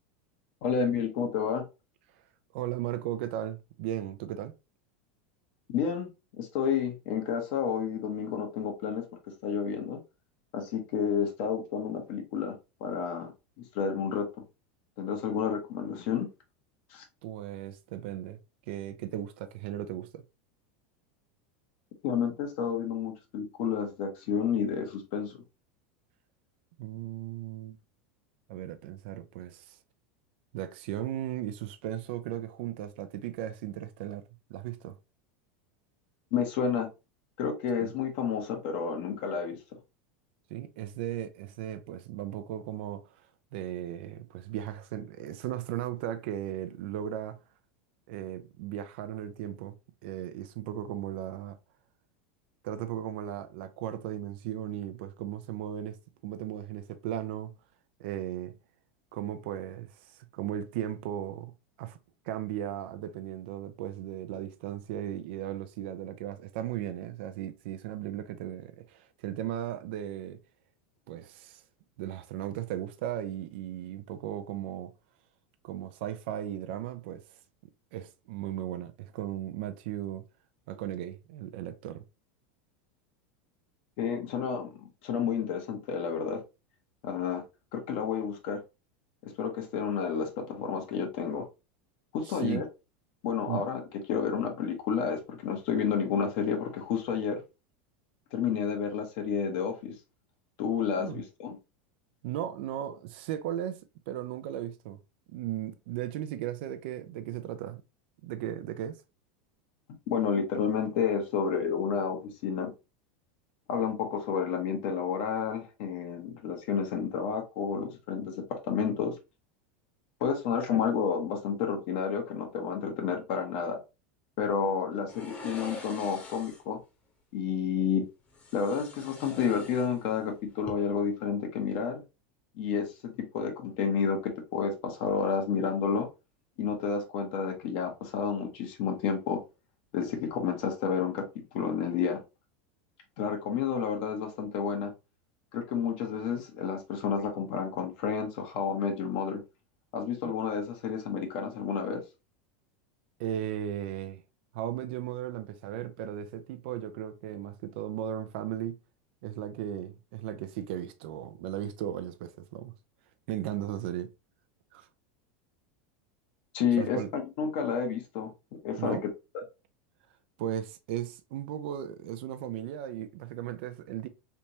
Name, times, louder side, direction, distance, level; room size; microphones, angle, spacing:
voice 1, 0.6-1.7 5.7-9.0 9.4-10.0 10.5-12.5 12.8-13.3 13.6-14.3 15.0-16.3 16.9-17.0 22.0-25.4 36.3-36.9 37.4-39.6 84.0-86.4 87.0-87.4 87.7-88.6 89.2-91.5 92.1-92.7 93.2-93.8 94.1-97.4 98.3-99.9 100.6-101.6 110.1-112.7 113.7-119.2 120.2-123.8 124.4-126.8 127.3-128.0 128.5-132.0 132.6-136.1 136.6-139.4 139.9-142.2 143.2-144.9 145.5-149.4 149.9-152.0 166.5-168.3 168.6-169.0, left 6 dB, 60° left, 1.1 m, -30 dB
voice 2, 2.5-4.5 17.2-18.4 18.7-20.2 26.8-27.8 28.5-29.8 30.5-34.2 34.5-35.0 37.8-37.9 40.5-43.3 43.5-47.4 48.1-49.8 50.0-51.6 52.6-56.0 56.2-57.5 58.0-58.5 59.1-61.5 61.8-62.0 62.2-70.4 71.1-71.6 72.0-74.9 75.6-77.2 77.9-80.3 80.7-82.0 92.3-92.6 93.5-93.6 100.9-101.2 102.2-105.0 105.3-107.8 108.2-109.0 153.2-154.2 154.5-158.8 159.2-162.7 163.3-164.1 164.7-164.9 166.8-167.1 168.8-169.0 170.4-174.1, right 11 dB, 65° right, 0.4 m, -36 dB
sound 1, 125.1-126.7 128.3-130.3 130.5-130.7, left 2 dB, 25° left, 1.0 m, -45 dB
3.4 x 2.9 x 2.7 m
supercardioid pair, 135°, 6 cm